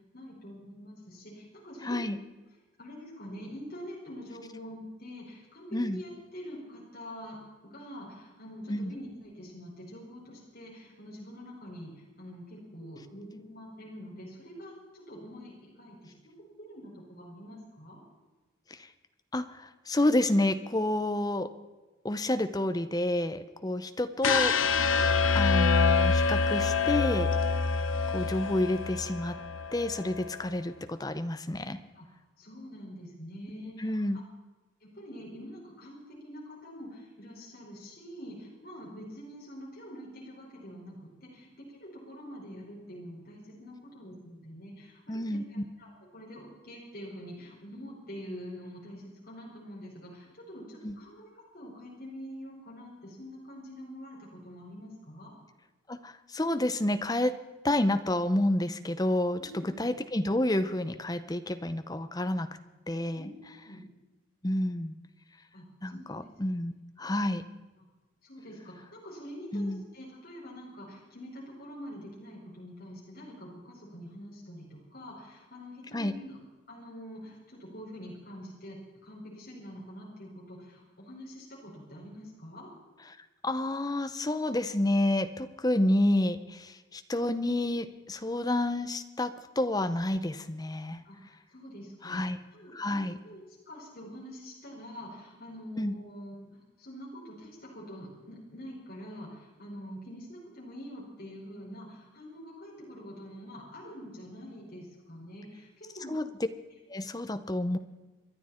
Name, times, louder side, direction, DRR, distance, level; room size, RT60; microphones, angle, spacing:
voice 1, 0.1-2.0 2.8-7.4 7.6-16.1 16.6-18.0 31.9-32.1 32.4-34.1 34.8-55.3 59.4-59.9 63.1-63.3 63.6-63.9 65.5-66.1 66.4-66.5 68.2-76.4 76.7-82.7 91.0-92.2 92.5-106.2, equal, 45° left, -4 dB, 5.4 m, -45 dB
voice 2, 1.8-2.2 5.7-6.0 8.7-8.9 18.7-18.9 19.3-21.5 22.0-24.5 24.8-24.9 25.3-27.3 28.1-29.4 29.7-31.8 33.8-34.2 45.1-45.6 50.8-51.0 55.9-57.4 57.6-62.6 62.9-63.3 64.4-64.9 65.8-66.7 67.0-67.4 69.5-69.8 75.9-76.1 83.4-91.0 92.0-92.4 92.7-93.2 95.8-95.9 106.1-106.2 106.9-107.8, left 1 dB, 20° left, 10 dB, 0.7 m, -29 dB
sound 1, 24.2-30.3, left 4 dB, 85° left, 0.8 m, -26 dB
28.0 x 11.0 x 4.4 m, 1.2 s
head